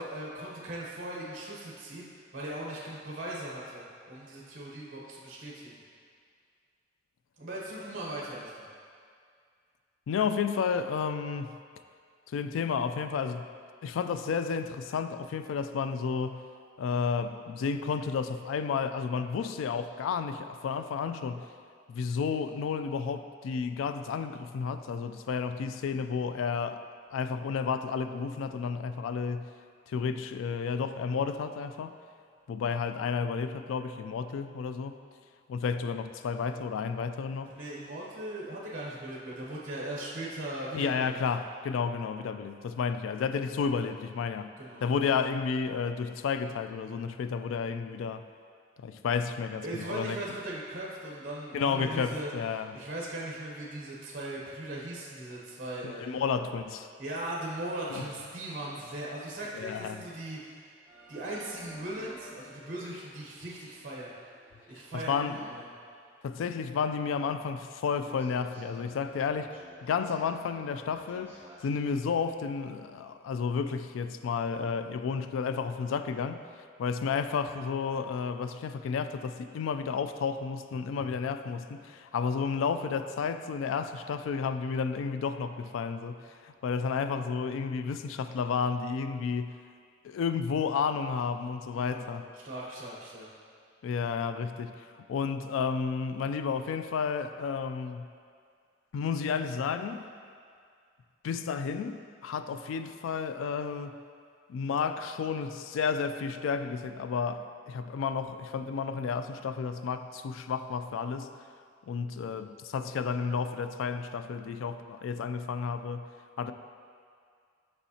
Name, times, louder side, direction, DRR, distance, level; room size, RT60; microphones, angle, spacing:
voice 1, 0.0-5.8 7.4-8.7 37.5-41.2 44.6-44.8 49.6-52.3 52.7-56.2 57.0-60.6 61.1-64.1 64.7-65.6 91.7-92.0 92.3-93.3, right 1 dB, 45° right, -4 dB, 0.9 m, -39 dB
voice 2, 10.1-11.6 12.3-13.5 13.8-16.4 16.8-21.5 21.9-26.8 27.1-29.5 29.9-31.9 32.5-34.9 35.5-37.5 40.7-44.5 44.8-48.2 48.8-50.2 51.5-52.8 55.8-56.9 57.9-58.0 59.5-60.0 64.9-65.5 66.2-69.6 69.8-76.4 76.8-89.6 90.0-92.3 93.8-98.1 98.9-100.1 101.2-104.0 104.5-111.3 111.9-116.0 116.4-116.5, left 6 dB, 80° left, 11 dB, 0.3 m, -32 dB
sound 1, 60.9-66.3 66.8-66.9 67.4-67.5 68.0-71.8, right 1 dB, 10° right, 0.9 m, -54 dB
7.0 x 5.6 x 2.8 m, 2.2 s
head